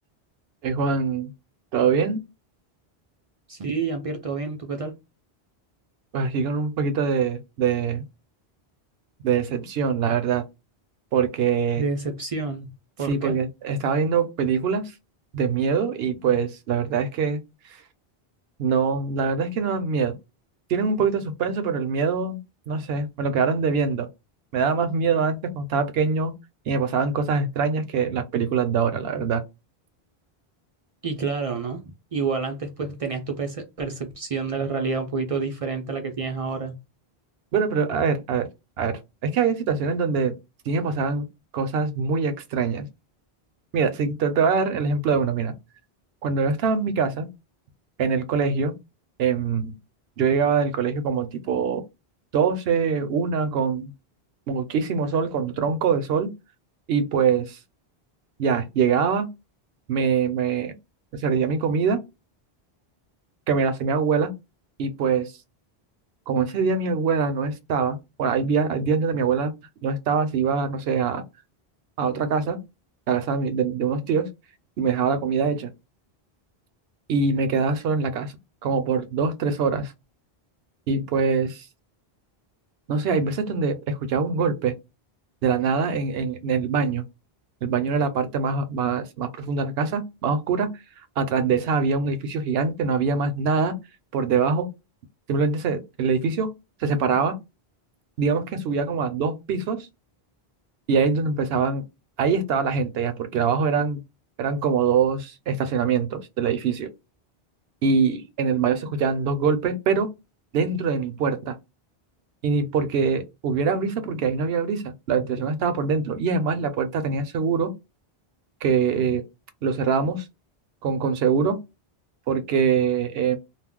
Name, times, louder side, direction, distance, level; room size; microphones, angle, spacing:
voice 1, 0.6-1.3 1.7-2.2 6.1-8.0 9.2-10.4 11.1-11.8 13.0-14.9 15.3-17.4 18.6-20.2 20.7-22.4 22.7-24.1 24.5-26.3 26.7-29.4 37.5-38.5 38.8-40.3 40.7-41.3 41.5-42.9 43.7-45.5 46.2-47.3 48.0-48.7 49.2-49.7 50.2-51.8 52.3-53.9 54.5-56.3 56.9-57.6 58.4-59.3 59.9-60.7 61.1-62.0 63.5-64.3 64.8-65.3 66.3-69.5 69.8-71.2 72.0-72.6 73.1-74.3 74.8-75.7 77.1-78.3 78.6-79.9 80.9-81.7 82.9-84.7 85.4-87.0 87.6-90.7 91.2-93.7 94.1-94.7 95.3-96.5 96.8-97.4 98.2-99.9 100.9-101.9 102.2-104.0 104.4-106.9 107.8-110.1 110.5-111.6 112.4-117.7 118.6-119.2 119.6-120.2 120.8-121.6 122.3-123.4, right 5 dB, 75° right, 0.8 m, -23 dB
voice 2, 3.5-5.0 11.8-12.7 13.0-13.4 31.0-31.8 32.1-36.8, right 4 dB, 55° right, 0.4 m, -28 dB
2.4 x 2.0 x 3.5 m
omnidirectional pair, 1.0 m